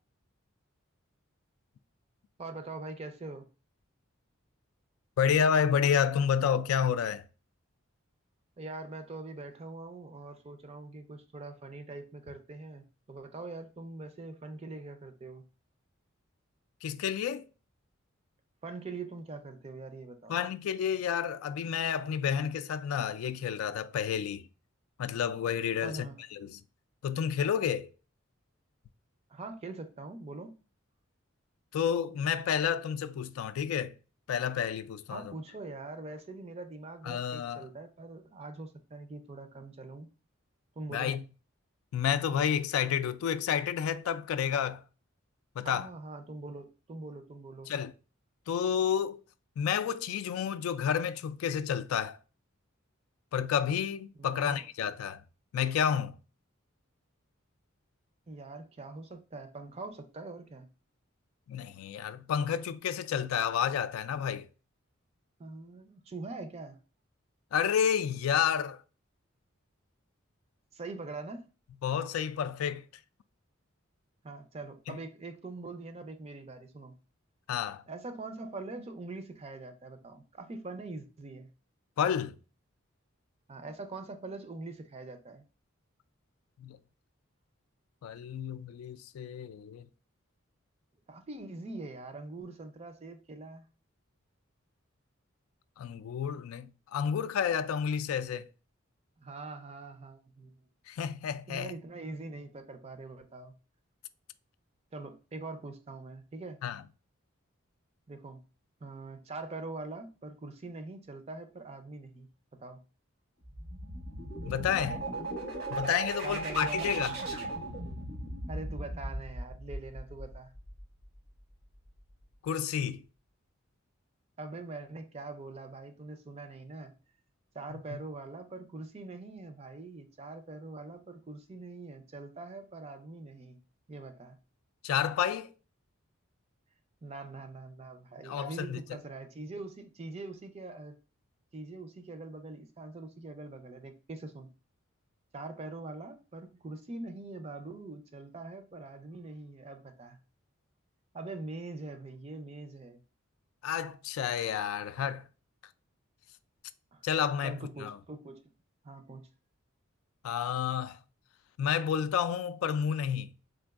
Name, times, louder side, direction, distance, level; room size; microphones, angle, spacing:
voice 1, 2.4-3.5 8.6-15.4 18.6-20.4 25.8-26.2 29.3-30.5 35.1-40.1 40.8-41.1 45.6-47.7 54.2-54.7 58.3-60.7 65.4-66.8 70.7-71.5 74.2-77.0 77.9-81.5 83.5-85.4 91.1-93.7 99.2-100.6 101.5-103.5 104.9-106.6 108.1-108.4 108.8-112.3 112.6-112.8 116.2-117.0 118.5-120.5 124.4-126.9 127.5-133.6 133.9-134.4 137.0-141.0 141.5-144.5 145.3-150.2 151.1-153.0 156.9-157.0 157.4-158.5 158.8-159.3, right 3 dB, 30° right, 0.4 m, -43 dB
voice 2, 5.2-7.3 16.8-17.5 20.3-24.5 25.0-26.6 27.0-27.9 31.7-33.9 34.3-35.3 37.0-37.7 40.9-41.2 41.9-44.8 45.6-45.9 47.7-47.9 48.5-49.2 49.6-52.2 53.3-55.2 55.5-56.2 61.5-64.5 67.5-68.8 71.8-72.8 74.9-75.0 77.5-77.8 82.0-82.4 86.6-86.8 88.0-89.9 95.8-98.5 100.9-101.7 106.6-106.8 114.4-115.0 115.7-117.1 122.4-123.0 134.8-135.5 138.3-138.8 153.6-155.2 157.0-158.0 160.2-161.0 161.6-163.3, left 8 dB, 90° left, 0.3 m, -30 dB
sound 1, 113.4-121.0, right 2 dB, 80° right, 1.1 m, -37 dB
3.8 x 2.5 x 2.3 m
head